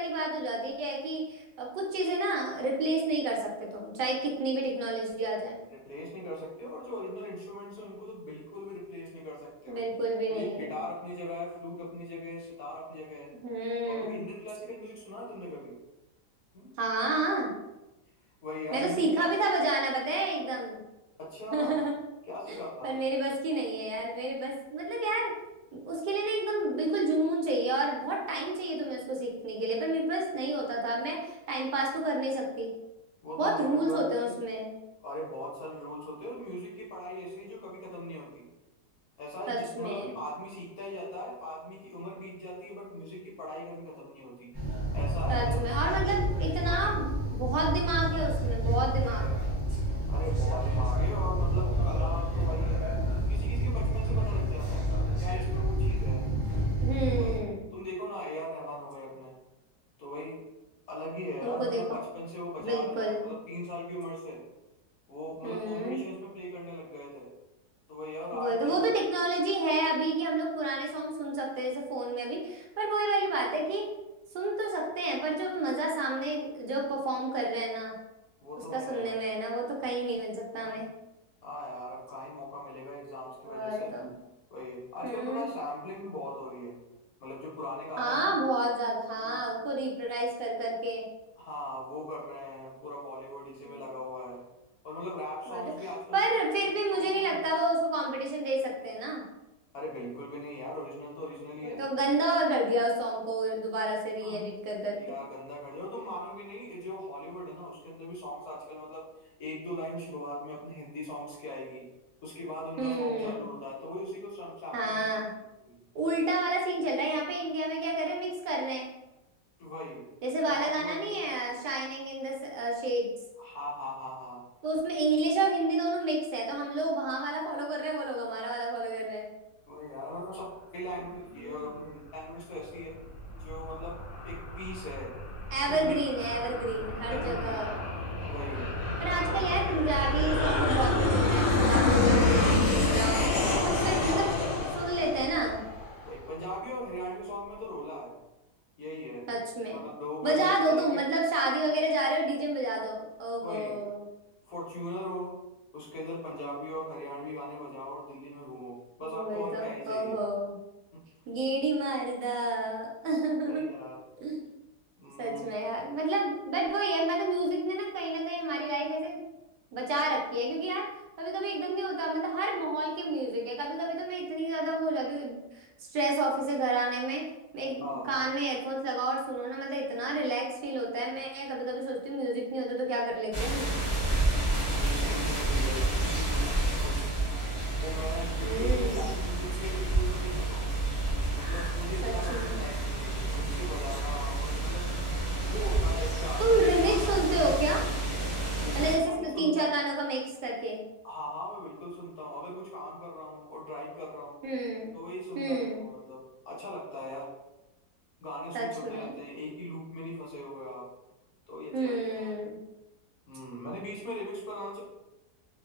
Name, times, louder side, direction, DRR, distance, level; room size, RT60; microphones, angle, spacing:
voice 1, 0.0-5.6 9.7-10.8 13.3-14.2 16.8-17.5 18.7-20.7 21.5-21.9 22.5-22.6 22.8-25.3 25.7-32.7 33.4-34.8 39.5-40.2 45.3-49.2 56.8-57.7 61.4-62.0 62.6-63.3 65.4-66.0 68.3-73.9 74.3-77.9 78.7-80.9 83.4-84.1 85.0-85.5 88.0-91.0 93.6-93.8 95.5-95.7 96.1-99.2 101.6-105.2 112.8-113.4 114.7-115.3 115.9-118.9 120.2-123.1 124.6-129.3 131.4-131.7 135.5-137.7 139.0-143.2 143.8-144.5 144.8-145.6 149.3-149.8 150.2-154.0 159.0-160.6 161.3-163.7 164.2-164.4 165.2-169.2 169.7-170.9 171.2-175.7 175.9-177.2 177.5-183.7 188.4-189.0 192.0-192.6 196.4-197.8 198.7-200.8 204.4-205.0 205.4-205.8 208.5-209.2 211.7-212.6, right 2 dB, 75° right, 0 dB, 1.1 m, -30 dB
voice 2, 5.7-9.9 10.3-13.4 13.9-15.8 16.5-16.8 18.4-19.4 21.2-21.8 22.2-23.0 33.2-34.4 35.0-38.4 39.2-47.0 50.1-52.9 53.3-54.9 55.2-56.3 57.1-59.3 60.0-60.5 60.9-64.4 65.1-67.3 67.9-69.0 78.4-79.2 80.6-80.7 81.4-83.9 84.5-86.8 87.2-88.4 89.2-89.4 91.4-94.4 94.8-96.3 96.9-97.4 99.7-101.8 104.2-104.4 105.0-109.0 109.4-111.9 112.2-115.1 115.6-115.8 119.6-120.1 120.6-121.1 123.4-124.4 129.7-133.0 133.4-135.2 135.6-136.4 137.1-137.8 138.2-138.7 139.2-139.5 143.3-144.4 145.1-145.2 146.0-148.2 148.8-149.3 149.7-151.0 153.4-153.8 154.5-155.4 155.7-160.2 160.9-161.1 163.4-164.1 165.0-165.5 177.8-178.1 184.3-187.1 187.8-190.7 191.3-194.9 195.4-197.2 198.6-199.8 201.0-204.4 204.9-207.3 208.2-210.9 211.5-212.3 213.3-214.8, left 1 dB, 65° left, -4 dB, 1.1 m, -40 dB
sound 1, 44.5-57.4, right 1 dB, 20° right, 0.6 m, -29 dB
Aircraft, 133.0-146.2, left 2 dB, 85° left, 1.3 m, -28 dB
sound 2, 183.3-199.0, right 2 dB, 10° left, 0.7 m, -30 dB
2.7 x 2.4 x 2.3 m, 0.96 s
omnidirectional pair, 1.9 m